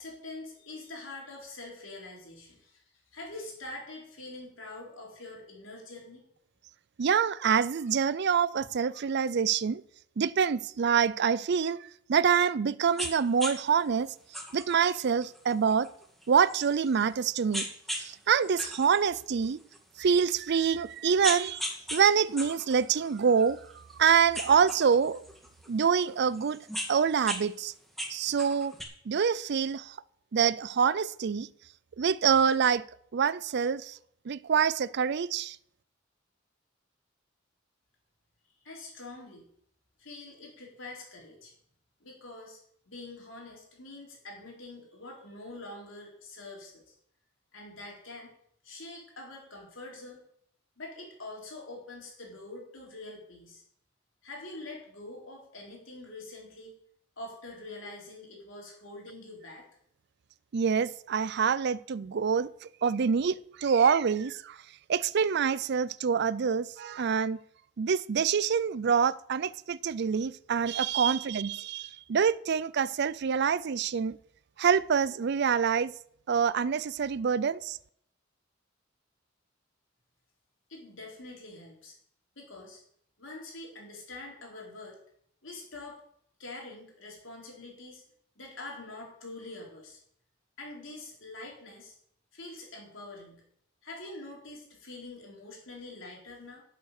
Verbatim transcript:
Acceptance is the heart of self realization. Have you started feeling proud of your inner journey? Yeah, as this journey of a self-realization depends, like I feel that I am becoming a more honest with myself about what truly matters to me. And this honesty feels freeing even when it means letting go and also doing a good old habits. So, do you feel that honesty with uh, like oneself requires a courage? I strongly feel it requires courage because being honest means admitting what no longer serves us, and that can shake our comfort zone, but it also opens the door to real peace. Have you let go of anything recently after realizing it was holding you back? Yes, I have let to go of the need to always explain myself to others, and this decision brought unexpected relief and a confidence. Do you think a self realization help us realize uh, unnecessary burdens? It definitely helps because once we understand our worth, we stop carrying responsibilities that are not truly ours. And this lightness feels empowering. Have you noticed feeling emotionally lighter now?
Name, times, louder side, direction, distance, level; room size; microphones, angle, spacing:
voice 1, 0.0-2.8 3.1-6.2 38.6-39.5 40.0-41.5 42.0-42.6 42.9-46.9 47.5-48.3 48.6-50.2 50.8-53.6 54.2-56.8 57.2-59.6 80.7-81.9 82.4-82.8 83.2-85.0 85.4-86.0 86.4-88.0 88.4-90.0 90.6-92.0 92.3-93.4 93.8-96.6, left 2 dB, 80° left, 4.0 m, -45 dB
voice 2, 7.0-9.8 10.2-11.8 12.1-14.1 14.5-15.9 16.3-17.7 18.0-19.6 20.0-21.6 21.9-23.6 24.0-25.2 25.7-26.6 26.9-27.7 28.1-28.7 29.1-29.9 30.3-31.5 32.0-32.8 33.1-34.0 34.3-35.6 60.5-62.5 62.8-64.6 64.9-67.4 67.8-74.2 74.6-75.9 76.3-77.8, right 6 dB, 60° right, 0.4 m, -26 dB
sound 1, 13.0-13.1 13.4-13.6 14.3-17.0 17.5-18.1 18.4-19.8 20.3-20.4 21.0-22.0 22.4-23.9 24.3-25.7 26.3-27.4 27.7-28.8, equal, ahead, 1.7 m, -37 dB
11.0 x 6.8 x 6.6 m
head